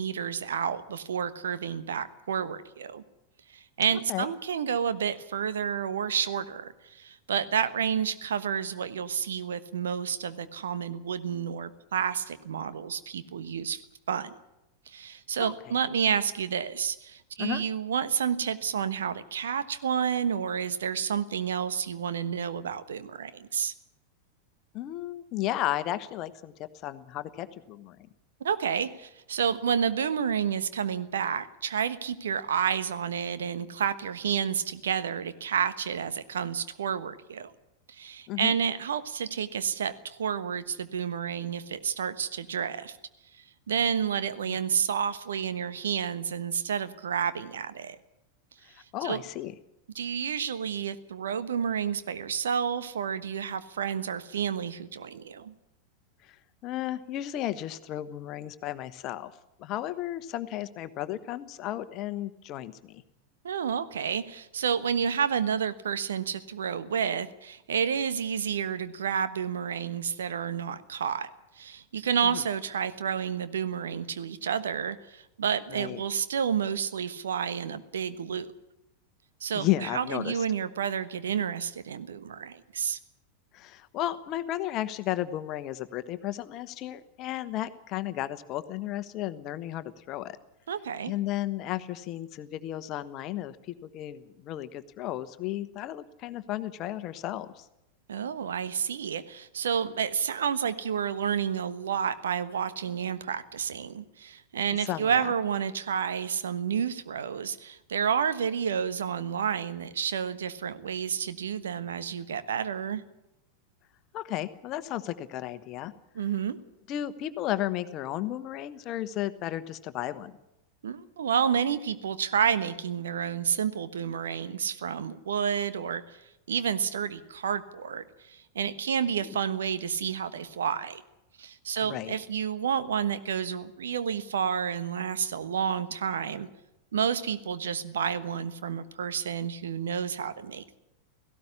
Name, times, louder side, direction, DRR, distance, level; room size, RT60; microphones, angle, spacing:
voice 1, 0.0-3.0 3.5-13.8 14.1-14.4 14.9-23.7 28.4-37.5 37.9-43.0 43.4-48.0 49.0-49.2 49.9-55.5 63.4-71.3 71.6-78.5 79.4-83.0 90.7-91.1 98.1-113.0 116.1-116.6 120.8-126.0 126.5-131.0 131.4-136.5 136.9-140.8, right 7 dB, 65° right, 13 dB, 1.2 m, -30 dB
voice 2, 3.9-4.3 15.4-15.5 17.4-17.6 24.7-28.1 38.3-38.5 44.5-44.6 48.7-49.5 56.2-56.4 56.6-59.3 59.6-63.0 72.2-72.4 75.7-76.0 79.5-80.3 83.5-90.4 91.1-97.7 104.8-105.3 114.1-115.9 116.9-120.3 129.2-129.4 131.8-132.1, left 13 dB, 35° left, 13 dB, 1.2 m, -34 dB
17.5 x 16.5 x 9.8 m, 0.89 s
figure-of-eight pair, 90°, 0 cm